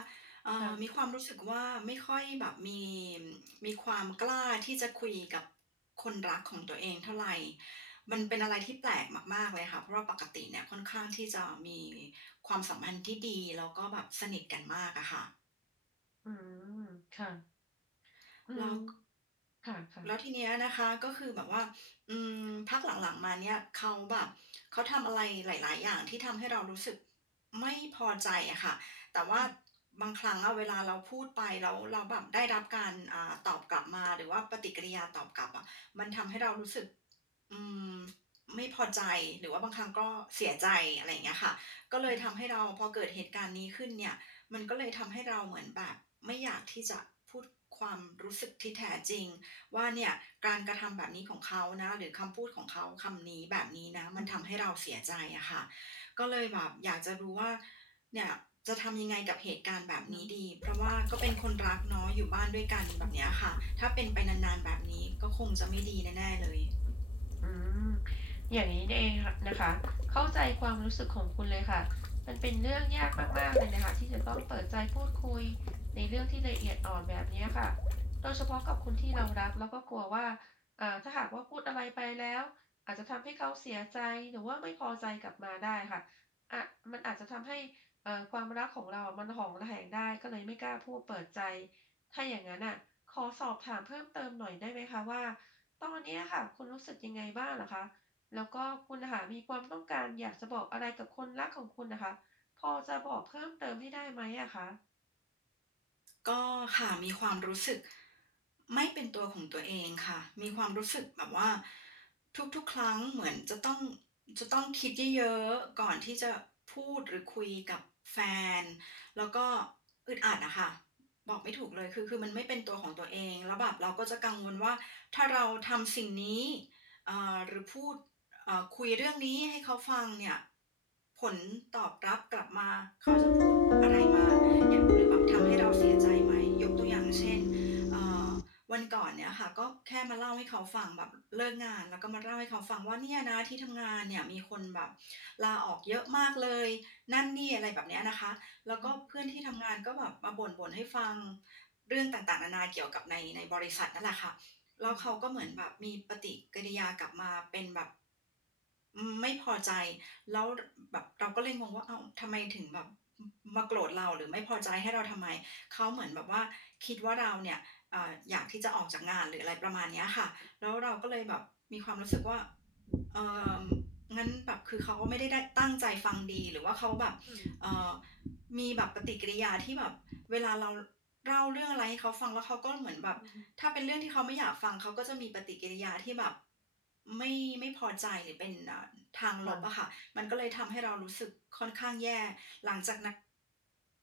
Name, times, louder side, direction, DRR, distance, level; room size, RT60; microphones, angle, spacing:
voice 1, 0.0-5.4 6.0-10.0 10.3-15.3 18.2-18.8 20.0-26.9 27.5-29.5 29.9-34.4 34.7-36.9 37.5-38.1 38.5-45.9 46.2-47.0 47.3-47.4 47.7-57.8 58.1-58.3 58.6-66.7 106.2-108.1 108.7-112.0 112.3-113.9 114.4-116.4 116.7-117.8 118.0-119.6 120.1-120.8 121.3-128.0 128.5-130.4 131.2-133.5 133.8-157.8 158.9-160.6 160.9-162.9 163.4-171.4 171.7-172.4 173.1-173.7 174.1-178.1 178.5-179.9 180.3-180.8 181.2-186.3 187.1-188.9 189.1-193.1, right 2 dB, 55° right, -2 dB, 2.6 m, -37 dB
voice 2, 8.1-8.4 16.2-17.4 18.5-18.9 19.6-20.1 29.4-29.5 42.1-42.3 54.2-54.5 60.1-60.3 63.0-63.2 67.4-77.7 78.2-80.5 80.8-82.5 82.9-86.2 86.5-91.8 92.1-92.8 93.1-95.5 95.8-97.9 98.3-102.1 102.6-104.8 110.5-110.6 148.8-148.9 154.9-155.1 177.3-177.4 183.3-183.4 189.4-189.6, equal, 5° left, 1 dB, 1.3 m, -40 dB
sound 1, 60.6-79.6, left 1 dB, 30° left, 0.8 m, -35 dB
sound 2, 133.1-138.4, left 6 dB, 85° left, 0.4 m, -26 dB
sound 3, 172.1-172.5 172.9-174.5 174.8-175.3 175.6-175.8 176.1-178.5 178.8-179.3 179.6-179.8 180.1-180.2, right 2 dB, 30° right, 0.4 m, -41 dB
6.6 x 3.1 x 5.8 m, 0.27 s
head